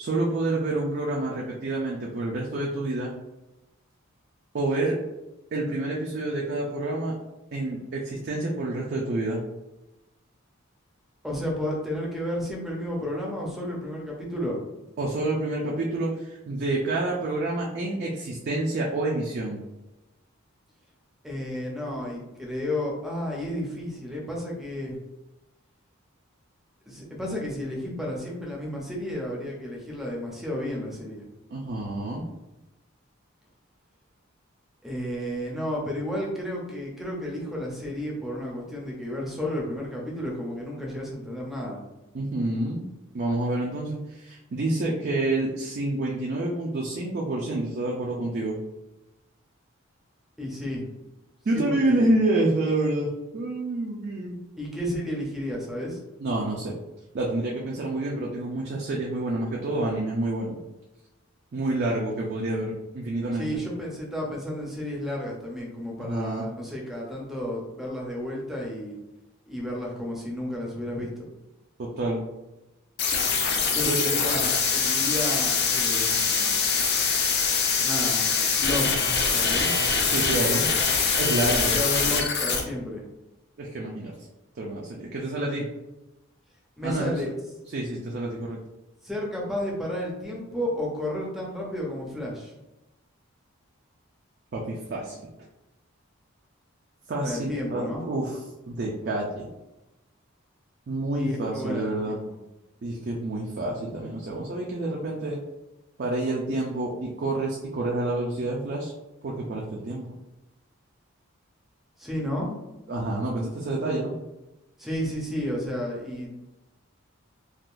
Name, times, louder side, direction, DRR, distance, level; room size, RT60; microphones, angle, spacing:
voice 1, 0.0-3.1 4.5-4.9 5.5-7.1 7.5-9.4 15.0-19.6 31.5-32.3 42.1-42.8 43.1-48.6 51.5-54.4 56.2-56.8 57.1-60.6 61.5-63.5 66.0-66.5 71.8-72.2 73.8-74.1 80.1-80.7 81.2-81.8 83.6-84.1 84.6-85.7 86.8-87.1 87.7-88.6 94.5-95.3 97.1-98.4 98.7-99.5 100.9-102.2 102.8-105.4 106.0-108.9 109.2-110.1 112.9-114.1, right 2 dB, 50° right, -3 dB, 0.4 m, -28 dB
voice 2, 11.2-14.6 21.2-25.0 26.9-31.3 34.8-41.8 50.4-50.9 51.5-52.1 54.6-56.0 63.3-69.0 69.5-71.3 73.7-76.6 77.8-78.9 79.3-79.8 81.4-83.0 86.8-87.3 89.0-92.5 97.2-98.0 101.2-102.3 112.0-112.5 114.8-116.3, left 1 dB, ahead, -3 dB, 0.6 m, -32 dB
sound 1, 73.0-82.6, left 5 dB, 50° left, 0.5 m, -24 dB
3.6 x 2.4 x 2.4 m, 0.99 s
head